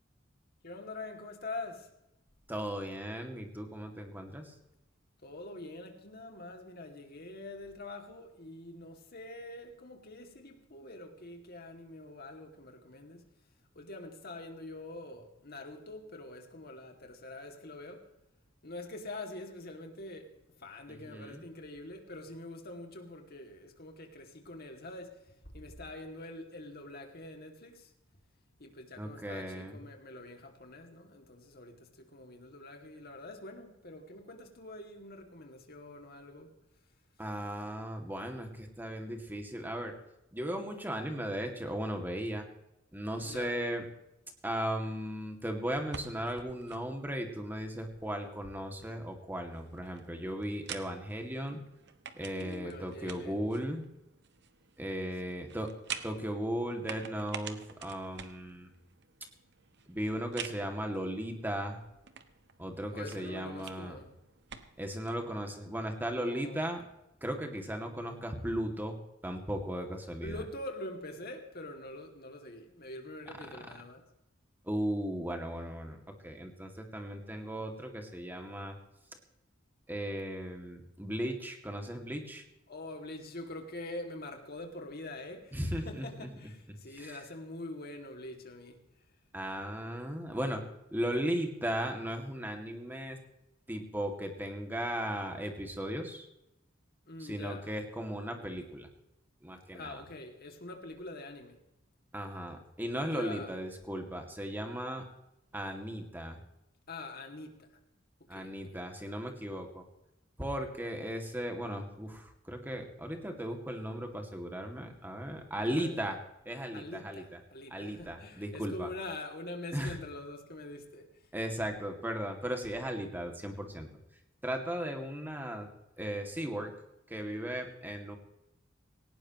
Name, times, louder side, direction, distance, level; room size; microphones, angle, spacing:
voice 1, 0.6-1.9 5.2-13.2 13.7-18.1 18.6-27.9 28.6-36.5 43.2-43.6 52.3-53.4 55.3-55.4 62.9-64.1 66.1-66.6 70.2-74.0 82.7-88.8 97.1-97.6 99.7-101.6 103.0-103.5 106.9-107.7 108.3-108.8 115.5-116.1 116.7-121.3, left 2 dB, 50° left, 2.5 m, -45 dB
voice 2, 2.5-4.5 20.9-21.4 29.0-29.8 37.2-39.9 40.3-42.5 42.9-43.8 44.4-51.6 52.1-53.8 54.8-55.7 56.0-58.7 59.9-61.8 62.6-64.0 64.8-66.8 67.2-69.0 69.2-70.4 74.6-78.8 79.9-82.4 85.5-86.3 87.0-87.2 89.3-90.6 90.9-93.2 93.7-96.3 97.2-98.9 99.4-100.0 102.1-105.1 105.5-106.4 108.3-109.8 110.4-116.2 116.5-117.2 117.7-118.9 119.7-120.0 121.3-123.9 124.4-125.7 126.0-126.7 127.1-128.2, equal, 10° right, 2.3 m, -36 dB
sound 1, 45.7-65.2, right 7 dB, 60° right, 1.2 m, -49 dB
18.5 x 17.5 x 3.1 m
head